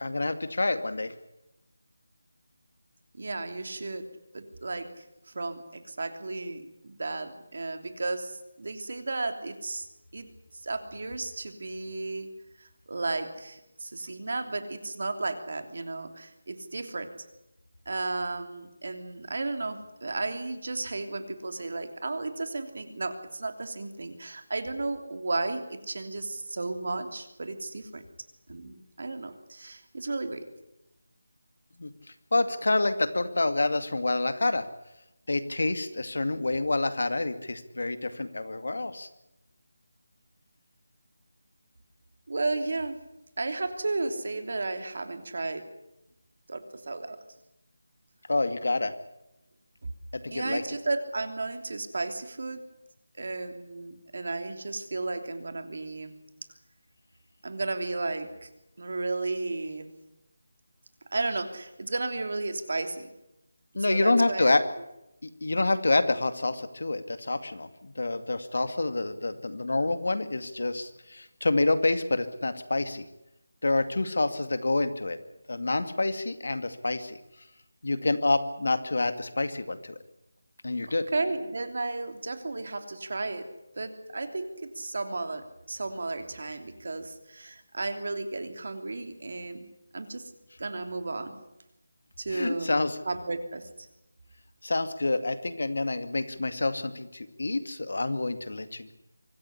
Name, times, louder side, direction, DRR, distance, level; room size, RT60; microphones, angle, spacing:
voice 1, 0.0-1.1 31.8-31.9 32.3-34.7 35.3-39.1 48.3-48.9 50.1-50.6 63.8-64.6 65.2-73.1 73.6-75.2 75.5-77.2 77.8-80.0 80.6-81.0 92.3-93.0 94.6-98.9, left 2 dB, 65° left, 11 dB, 2.3 m, -27 dB
voice 2, 3.2-4.1 4.3-9.9 10.1-10.3 10.5-12.3 12.6-17.1 17.8-28.0 28.5-30.5 42.3-43.0 43.4-45.6 46.5-47.2 50.3-52.6 53.2-56.1 57.4-58.5 58.8-59.9 61.1-63.1 63.7-64.6 80.9-83.5 83.8-89.7 89.9-90.2 90.6-91.4 92.2-92.7 93.0-93.9, right 3 dB, 50° right, 8 dB, 3.1 m, -34 dB
25.0 x 14.0 x 10.0 m, 0.91 s
figure-of-eight pair, 175°, 0 cm